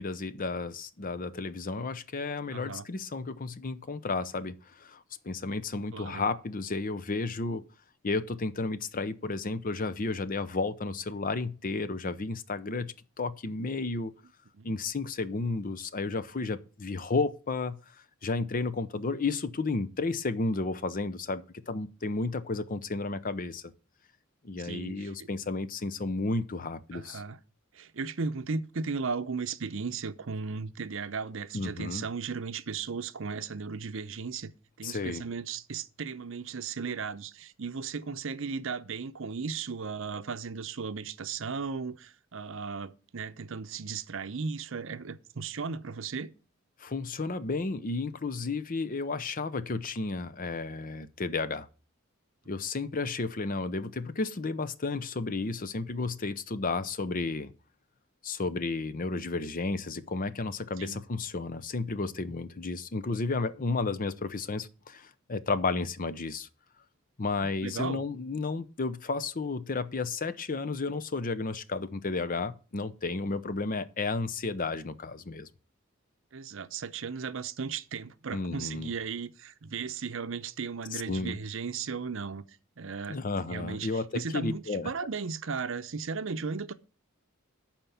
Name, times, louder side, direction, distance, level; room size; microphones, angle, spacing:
voice 1, 0.0-7.6 8.0-14.1 14.6-17.9 18.2-23.7 24.4-27.2 31.5-32.0 34.8-35.2 46.8-51.7 52.5-57.5 58.2-66.5 67.2-75.5 78.3-78.9 80.9-81.4 83.1-84.1 84.3-84.9, left 3 dB, 40° left, 0.6 m, -32 dB
voice 2, 2.5-2.9 5.9-6.2 14.6-14.7 24.6-25.3 26.9-27.4 27.7-46.3 60.8-61.0 67.4-68.1 76.3-82.4 82.8-83.2 83.5-86.7, right 5 dB, 65° right, 0.7 m, -36 dB
11.5 x 4.4 x 7.0 m
head